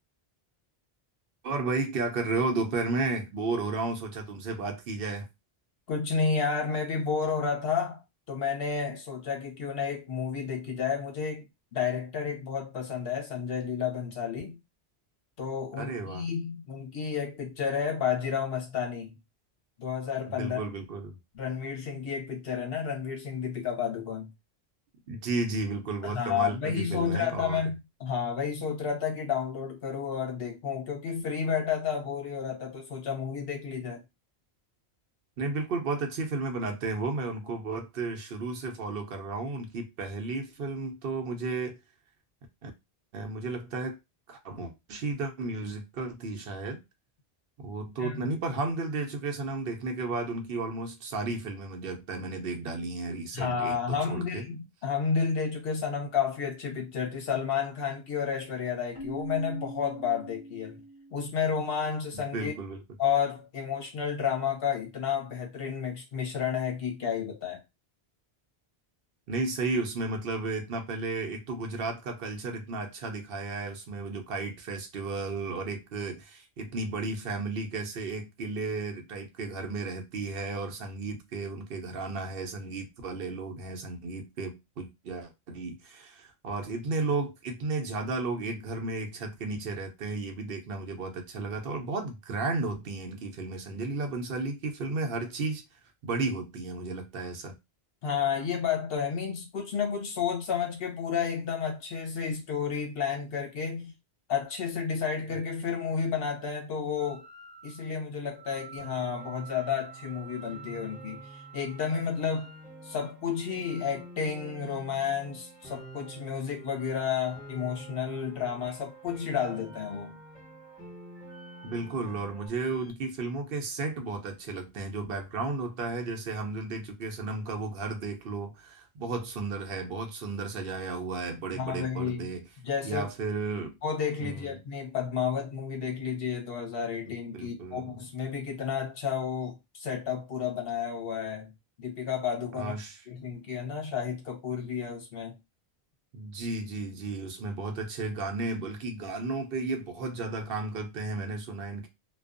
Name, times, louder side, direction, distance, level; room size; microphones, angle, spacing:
voice 1, 1.4-5.3 15.8-16.3 20.3-21.2 25.1-27.6 35.4-41.8 42.6-42.7 43.1-44.0 44.3-46.8 47.6-54.5 62.1-62.8 69.3-95.6 96.0-97.6 121.6-132.4 132.8-133.8 134.2-134.6 137.1-138.0 142.6-143.0 146.1-151.9, right 3 dB, 70° right, 0.7 m, -33 dB
voice 2, 5.9-8.0 8.3-11.4 11.7-14.6 15.4-19.2 19.8-20.7 21.3-24.3 26.0-34.0 48.0-48.2 53.3-60.8 61.1-62.5 63.0-67.6 98.0-103.9 104.3-107.2 107.6-111.2 111.5-112.5 112.8-120.2 131.5-132.3 132.6-133.1 133.8-141.5 141.8-142.7 143.1-145.4, left 7 dB, 65° left, 1.0 m, -31 dB
Keyboard (musical), 59.0-61.6, right 1 dB, 25° right, 1.0 m, -42 dB
sound 1, 107.0-107.9 108.3-112.7 113.6-115.0 115.6-116.2 116.5-118.8 119.4-120.2 121.1-122.2 122.5-122.9, right 4 dB, 25° left, 1.4 m, -51 dB
Piano, 108.8-122.5, right 2 dB, 5° right, 1.6 m, -48 dB
2.5 x 2.2 x 2.4 m
omnidirectional pair, 1.1 m